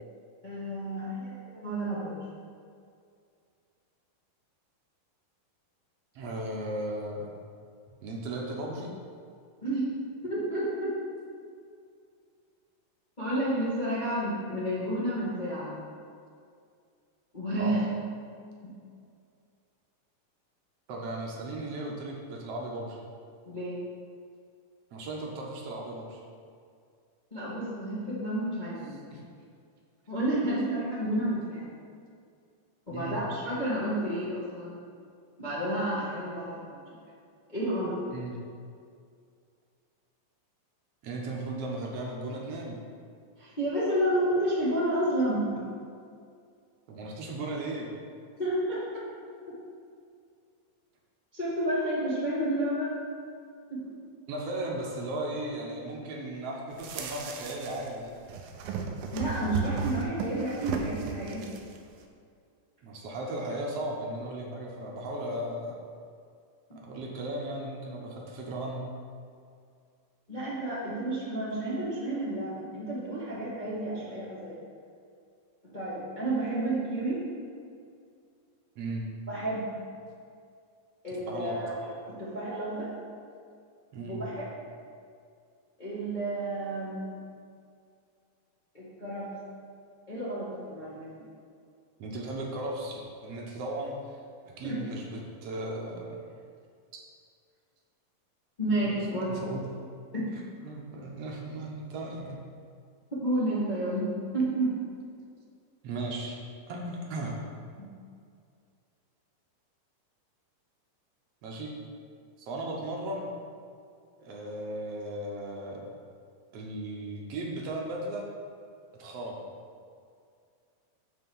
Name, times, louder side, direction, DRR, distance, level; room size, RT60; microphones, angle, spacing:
voice 1, 0.4-2.2 9.6-9.9 10.2-10.9 13.2-15.8 17.3-17.8 18.6-18.7 23.4-23.8 27.3-29.0 30.1-31.8 32.9-34.8 35.4-36.8 37.5-38.0 43.4-45.6 48.4-48.9 51.3-52.9 53.7-53.9 59.1-61.6 66.7-66.8 70.3-74.6 75.7-77.2 79.3-79.7 81.0-82.9 84.1-84.4 85.8-87.1 88.7-89.3 90.1-91.1 94.6-94.8 98.6-99.4 100.1-100.3 103.2-104.8 107.8-107.9, right 1 dB, 80° left, -9 dB, 0.4 m, -31 dB
voice 2, 6.1-7.3 8.0-8.9 17.6-17.8 20.9-23.0 24.9-26.2 29.1-29.2 32.9-33.2 38.1-38.4 41.0-42.8 46.9-47.9 54.3-58.2 62.8-65.7 66.7-68.9 78.7-79.0 81.1-81.6 83.9-84.2 92.0-94.2 94.4-96.2 99.3-99.6 100.6-102.4 105.8-107.4 111.4-111.7 112.4-113.3 114.2-115.9 116.5-118.3 119.0-119.4, right 1 dB, 65° right, -1 dB, 1.6 m, -36 dB
sound 1, 56.7-57.9 58.2-61.8, right 6 dB, 90° right, 2.5 m, -35 dB
9.8 x 3.5 x 7.0 m, 2.3 s
omnidirectional pair, 4.1 m